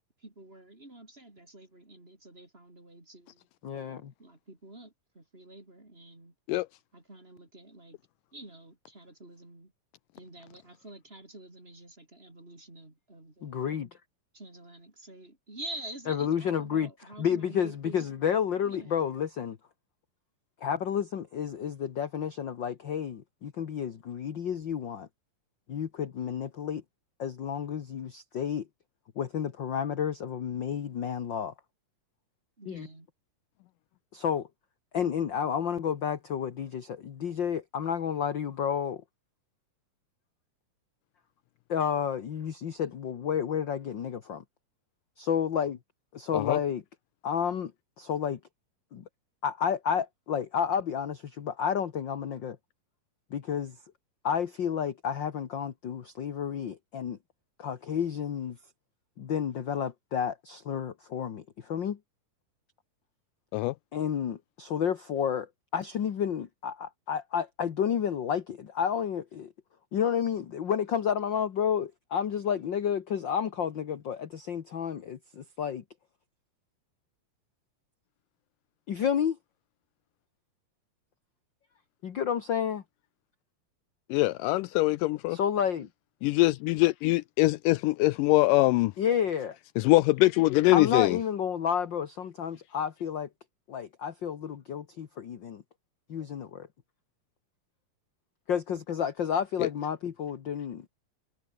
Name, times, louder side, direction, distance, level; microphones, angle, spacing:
voice 1, 0.2-3.4 4.2-6.3 6.9-8.0 8.3-9.7 10.2-13.6 14.3-18.1 18.6-19.1 32.6-33.1, right 1 dB, 15° right, 3.8 m, -47 dB
voice 2, 3.6-4.1 13.4-13.9 16.1-19.6 20.6-25.1 25.7-26.8 27.2-28.7 29.1-31.5 32.7-32.9 34.1-34.5 34.9-39.0 41.7-44.4 45.2-45.8 46.1-46.8 47.2-47.7 48.0-48.4 48.9-49.0 49.4-52.6 53.3-53.8 54.2-57.2 57.6-58.6 59.2-62.0 63.9-69.5 69.9-75.8 78.9-79.4 82.0-82.8 85.3-85.9 89.0-89.6 90.7-93.3 93.7-95.6 96.1-96.7 98.5-100.9, left 8 dB, 55° left, 1.3 m, -31 dB
voice 3, 84.1-85.4 86.2-88.9 89.8-91.2 99.6-99.7, left 20 dB, 80° left, 2.0 m, -23 dB
omnidirectional pair, 4.0 m